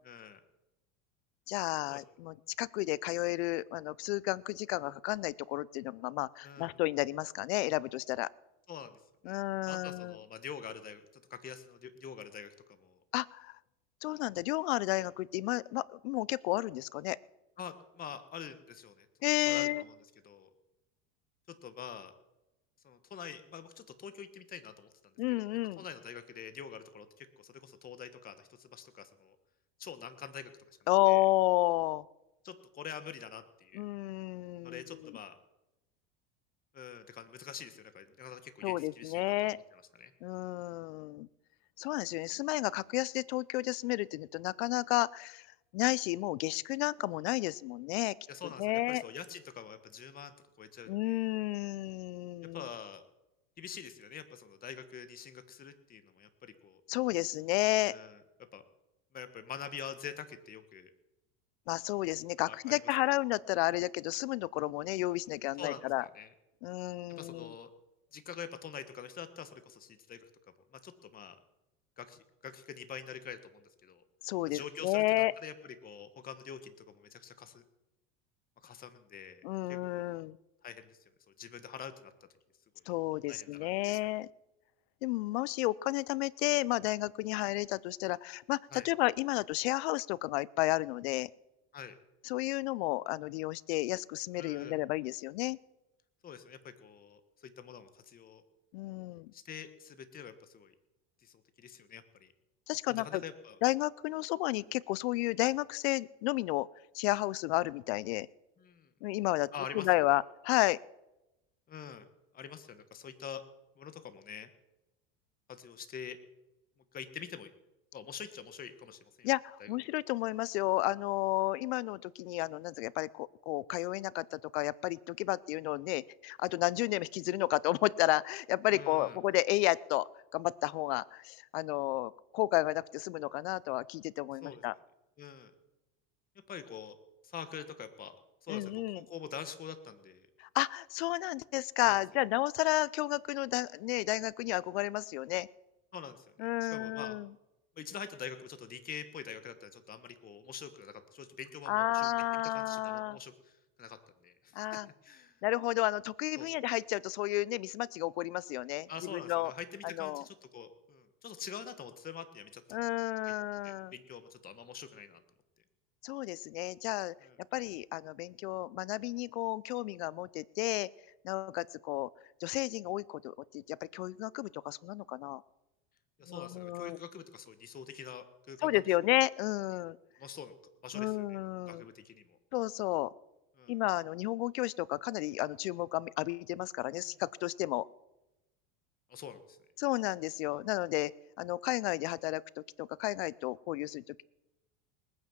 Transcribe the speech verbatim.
うん。じゃあ、そう。もう近くで通える、あの、通学時間がかかんないところっていうのが、まあ、うん。マストになりますかね、選ぶとしたら。そうなんですようね。ま、あとはそーん。の、ま、寮がある大学ちょっと格安のりょ寮がある大学とかもあ、そうなんだ。寮がある大学って今ま、もう結構あるんですかね？あ、まあ、あるんでしょうね。そへの、まだあると思うんえ。ですけど、ちょっと、まあ、その都内ま、僕ちょっと東京行ってみたいなと思ってたんですうけど、やっぱんうん。都内の大学で寮があるところって結構それこそ東大とか、あの、一橋とかその、超難関大学とかしかなあくてあ。ちょっとこれは無理だなってうーいうので、ちょっと、ん。まあうーん、ってか難しいですよ。だから、なかなか結構現そうです実厳しいなとは思っね。てましたね。うーん。そうなんですよね。住まいが格安で東京で住めるっていうのとなかなかないし、もう下宿なんかもないですもんね、きいや、そうっとなんですよね。やっぱりね。そう、家賃とかもやっぱじゅうまんとか超えちゃううんでやっーん。ぱ、厳しいですよね。やっぱその大学に進学するっていうのもやっぱりこそうですう、うね。ん、やっぱ、ま、やっぱり学びは贅沢ってよくま、そうですね。学あ費だけありますよね。払うんだったらあれだけど、住むところもね、用意しなきゃなんそうなんでないから。すよね。うやっぱそーん。の、実家がやっぱ都内とかの人だったら、それこそ私立大学とかも、ま、ちょっと、まあ、学費学費がにばいになるくらいだと思うんですけど、ま、そうです上京するってなっね。たらやっぱりこう、他の料金とかもめちゃくちゃかすま、かさむんで、う結構んうん。大変ですよね。その自分で払うとなった時にすごいそうです大変だなっていう。ね。でも、もしお金貯めて、ま、大学に入れたとしたら、ま、はい。例えば今だとシェアハウスとかがいっぱいあるので、はい。そういうのも、あの、利用して安く住めるようにうんうん。なればいいですよね。そうですね、やっぱりこう、そういったものも活用うん。して住むっていうのがやっぱすごい理想的ですよね、やっぱり。ま、な確かなんか、かなかやっぱ大学のそばに結構そういう大学生のみのシェアハウスがあるみたいで、うん。うん、今だとあ、ありますよね。都内ははい。うん、ありますよ。なんかそういったものとかもね、活用して、もっかい行ってみても、ま、面白いっちゃ面白いかもしれませんよね、いや、面大学。白いと思いますよ。あの、今の時に、あの、なんつうか、やっぱりこうこう通えなかったとか、やっぱり行っとけばっていうのをね、あと何十年も引きずるのかと思ったら、やっぱうりこう、こん。こでえいやっと頑張った方が、あの、後悔がなくて済むのかなとは聞いてて思いました。そうですよね。うん。やっぱりこう、サークルとかやっぱ、そううんなんですよ、僕うん。高校も男子校だったんであ、そうなんですか。そうなんですよ。じゃあ、なおさら共学のだね、大学に憧れますよね。そうなんですようね。しかも、まあ、ーん。ま、一度入った大学もちょっと理系っぽい大学だったら、ちょっとあんまりこう面白くなかった。正直勉強もあんま面白くめ見た感じちょっとあんまああ。面白くなかったんで。ああ、なるほど。あの、得意分野そう。で入っちゃうと、そういうね、ミスマッチが起こりますよね。あ、そうなんですよね。自分の、入ってみた感じ、あのちょっとこう、うん、ちょっと違うなと思って、それもあって辞めちゃったうんですよね。結局、ーん。勉強もちょっとあんま面白くないなと思って。そうですね。じゃあ、やうん。っぱり、あの、勉強学びにこう興味が持てて、なおかつこう、女性陣が多いことって、やっぱり教育学部とかそんなのかな？いや、そうなんですよ。教うーん。育学部とかそういう理想的な空そうで間なんですよね。すよね。うん。楽しそうな場所ですよね、うーん。学部的にも。そうそう。うん。今、あの、日本語教師とかかなり、あの、注目あみ浴びてますからね、資格としても。あ、そうなんですね。そうなんですよ。なので、あの、海外で働く時とか、海外と交流する時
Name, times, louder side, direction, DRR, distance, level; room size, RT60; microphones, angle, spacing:
voice 1, 0.0-0.4 1.9-2.0 6.4-6.8 8.7-9.0 9.3-13.0 15.0-15.1 17.6-19.1 19.4-19.9 20.2-20.5 21.5-22.1 22.8-29.3 29.8-30.5 30.8-31.2 32.4-33.8 34.6-35.3 36.7-40.1 48.3-51.2 52.5-53.0 53.6-56.8 57.9-58.2 58.5-58.6 59.1-60.9 62.4-62.8 65.6-66.3 67.1-67.7 68.1-70.3 70.7-71.4 72.0-74.0 74.5-75.0 75.4-77.6 78.6-79.4 79.7-80.2 80.6-81.0 81.4-82.1 82.7-82.8 83.3-84.0 88.7-88.9 91.7-91.9 94.4-94.8 96.2-98.4 99.3-100.7 101.2-102.3 102.9-103.6 108.6-108.9 109.5-110.0 111.7-112.1 112.3-113.4 113.8-114.5 115.5-116.2 116.9-117.5 117.9-119.3 119.6-119.8 128.7-129.2 134.4-134.6 135.2-135.5 136.5-137.0 137.2-138.2 138.4-140.3 141.8-142.0 145.9-147.2 147.8-154.0 154.2-155.4 156.3-156.5 158.9-162.8 163.3-163.4 163.6-165.2 167.2-167.4 176.2-178.8 180.2-180.5 180.8-181.4 181.7-182.4 183.6-183.8 189.1-189.6, left 8 dB, 30° left, 11 dB, 1.5 m, -46 dB
voice 2, 1.5-8.3 9.2-10.2 13.1-13.6 14.0-17.2 19.2-19.8 25.2-25.8 30.9-32.1 33.7-35.2 38.6-39.6 40.2-41.3 41.8-45.5 45.7-48.2 48.6-49.0 50.9-52.7 56.9-57.9 61.7-66.0 66.6-67.5 74.2-75.3 79.4-80.4 82.9-84.3 85.0-91.3 92.2-95.6 98.7-99.3 102.7-103.2 103.6-106.7 106.9-108.3 109.0-110.8 119.2-134.7 138.5-139.0 140.4-145.5 146.4-147.3 151.7-153.2 154.5-154.9 155.4-159.5 159.8-160.2 162.7-163.9 166.0-167.2 167.5-170.9 171.2-172.1 172.4-175.4 176.3-177.0 178.6-180.0 180.9-181.8 182.5-183.1 183.7-187.9 189.8-191.1 191.4-194.2, left 20 dB, 75° left, 23 dB, 0.6 m, -32 dB
19.5 x 9.6 x 7.3 m, 0.96 s
supercardioid pair, 135°, 31 cm